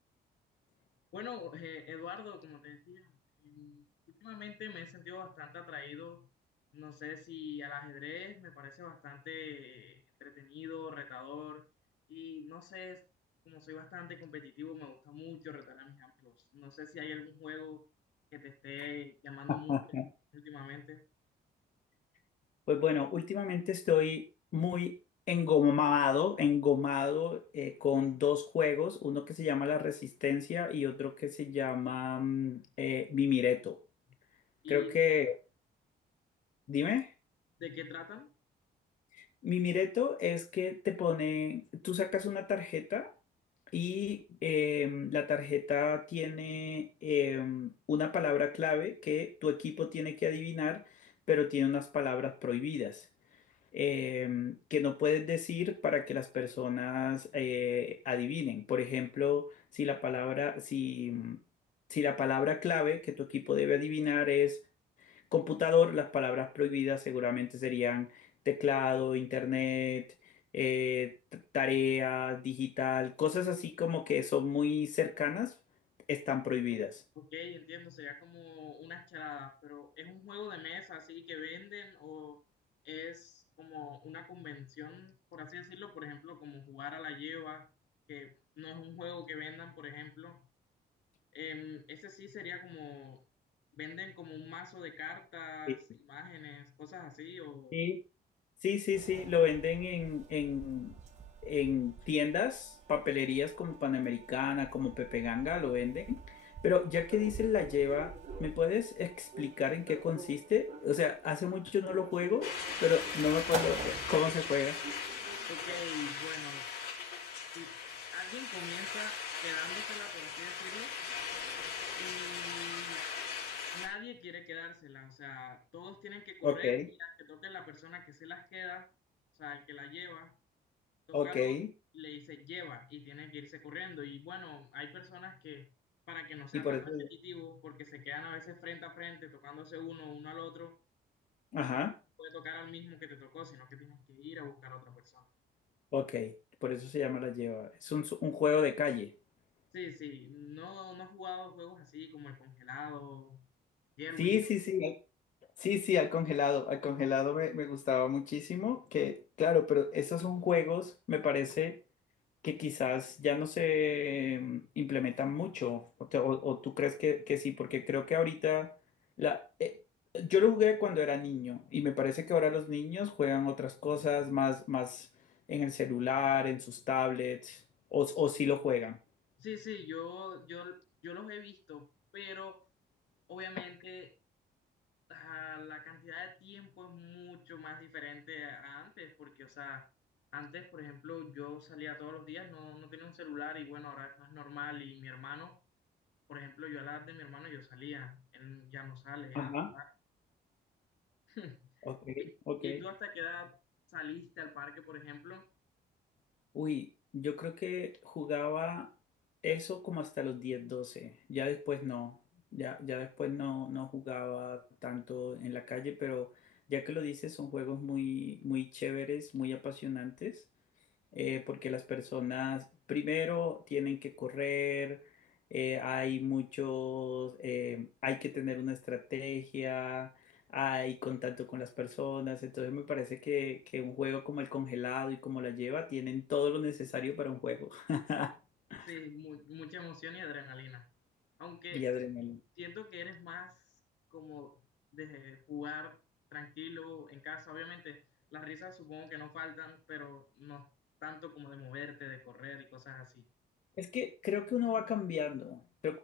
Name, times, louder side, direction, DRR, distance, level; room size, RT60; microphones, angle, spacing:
voice 1, 1.1-3.1 3.4-3.8 4.2-6.2 6.7-11.6 12.1-13.0 13.4-17.8 18.3-19.7 20.3-21.0 34.6-35.0 37.6-38.3 77.2-82.4 82.8-87.6 88.1-90.4 91.3-93.2 93.8-97.8 115.5-116.7 117.5-117.7 118.1-120.9 122.0-123.0 123.7-128.8 129.4-130.3 131.1-131.5 131.9-135.7 136.1-136.9 137.2-140.7 141.6-141.8 142.2-145.2 149.7-153.4 154.0-154.4 178.4-178.6 179.4-180.7 181.0-181.9 182.1-182.6 183.3-184.1 185.1-189.8 190.3-195.6 196.3-199.8 201.3-201.9 202.6-203.5 203.9-205.4 238.8-240.8 241.4-241.8 242.6-243.6 244.1-244.5 244.9-245.9 246.3-248.0 248.3-250.7 251.0-253.2, left 8 dB, 90° left, 3 dB, 3.2 m, -45 dB
voice 2, 19.5-20.1 22.7-24.2 24.5-24.9 25.3-33.8 34.7-35.3 36.7-37.1 39.1-43.1 43.7-53.1 53.7-61.4 61.9-64.6 65.0-75.5 76.1-77.0 95.7-95.8 97.7-98.0 98.6-101.0 101.4-108.1 108.4-112.5 112.8-114.8 126.4-126.9 131.1-131.7 136.5-137.1 141.5-141.9 145.9-146.3 146.6-149.1 154.2-155.0 155.6-161.8 162.4-168.7 169.2-169.7 170.1-175.1 175.5-177.6 177.9-179.0 199.3-199.7 201.9-202.8 206.5-208.9 209.4-212.1 212.5-216.3 216.7-220.4 221.1-225.0 225.5-230.1 230.5-238.3 238.7-238.9 241.7-242.4 253.8-256.0, left 8 dB, 45° left, 8 dB, 0.8 m, -32 dB
sound 1, 98.9-115.8, right 5 dB, 40° right, 1.7 m, -47 dB
sound 2, 112.4-123.9, left 6 dB, 60° left, 4.1 m, -39 dB
16.5 x 11.5 x 2.2 m, 0.30 s
cardioid pair, 175°, 18 cm